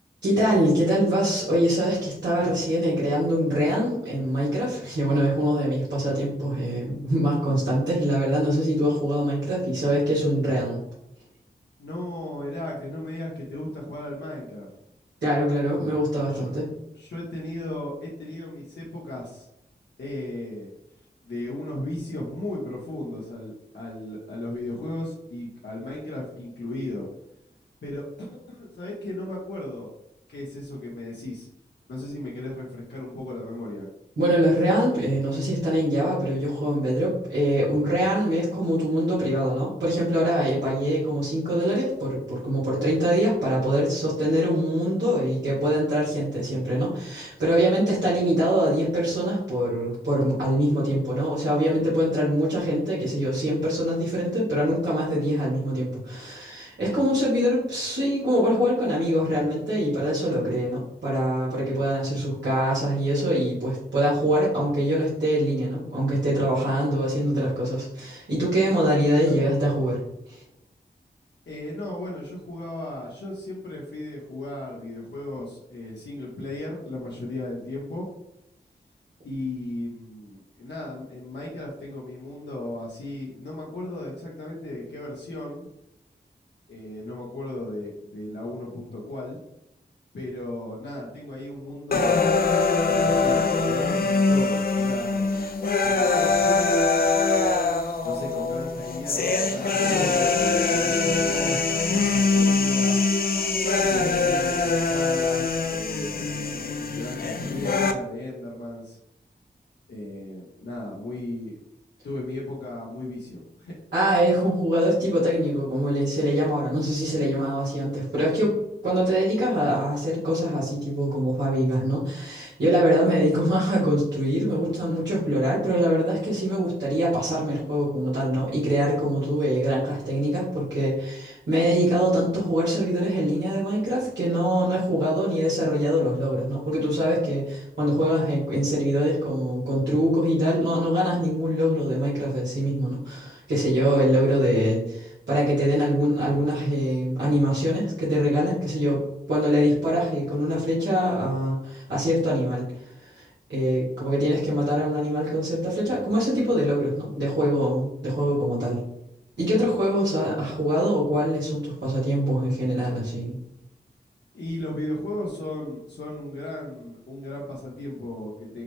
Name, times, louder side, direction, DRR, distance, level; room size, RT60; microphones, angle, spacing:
voice 1, 0.2-10.8 15.2-16.7 34.2-70.0 70.3-70.4 113.9-118.6 118.8-152.6 153.0-153.2 153.5-158.8 159.4-163.4, equal, 85° right, -9 dB, 1.4 m, -24 dB
voice 2, 11.8-14.7 16.3-16.4 16.9-19.5 20.0-20.7 21.2-27.1 27.8-29.9 30.3-31.5 31.9-33.9 69.2-69.4 71.5-78.1 79.2-85.7 86.7-89.4 90.1-92.5 92.8-96.6 98.0-103.0 103.8-109.0 109.9-111.5 112.0-113.7 164.3-168.6, left 1 dB, 80° left, -4 dB, 1.0 m, -35 dB
sound 1, 91.9-107.9, left 4 dB, 60° left, 0.5 m, -23 dB
5.8 x 2.1 x 3.2 m, 0.83 s
wide cardioid pair, 55°, 18 cm